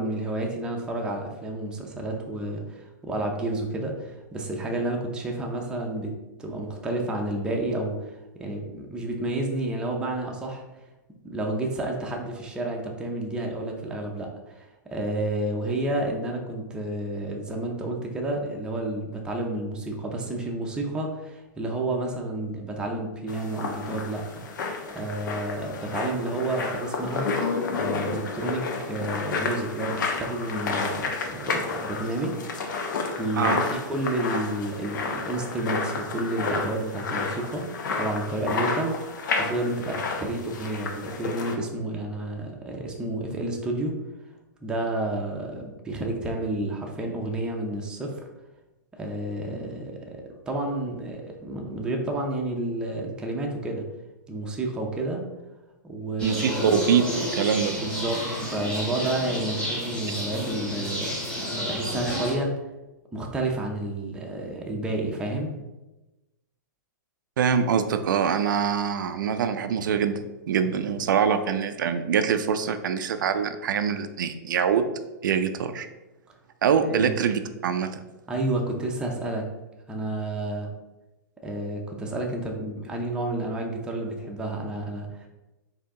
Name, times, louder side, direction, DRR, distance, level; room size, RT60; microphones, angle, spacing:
voice 1, 0.0-6.1 6.4-10.6 11.2-24.3 24.9-27.3 27.8-32.4 33.2-37.7 38.0-43.9 44.6-48.1 48.9-53.8 54.3-55.2 55.8-56.8 57.8-61.2 61.6-62.5 63.1-65.5 76.8-77.2 78.3-79.5 79.9-80.7 81.4-85.3, right 2 dB, 10° right, 0 dB, 0.6 m, -30 dB
sound 1, 23.3-41.6, left 4 dB, 75° left, 0.7 m, -31 dB
voice 2, 33.4-33.7 56.2-57.9 67.4-74.9 75.2-75.9 76.6-77.9, right 7 dB, 80° right, 9 dB, 0.4 m, -24 dB
sound 2, 56.2-62.3, equal, 10° left, 1.3 m, -31 dB
4.4 x 2.8 x 3.6 m, 1.0 s
hypercardioid pair, 145°, 10 cm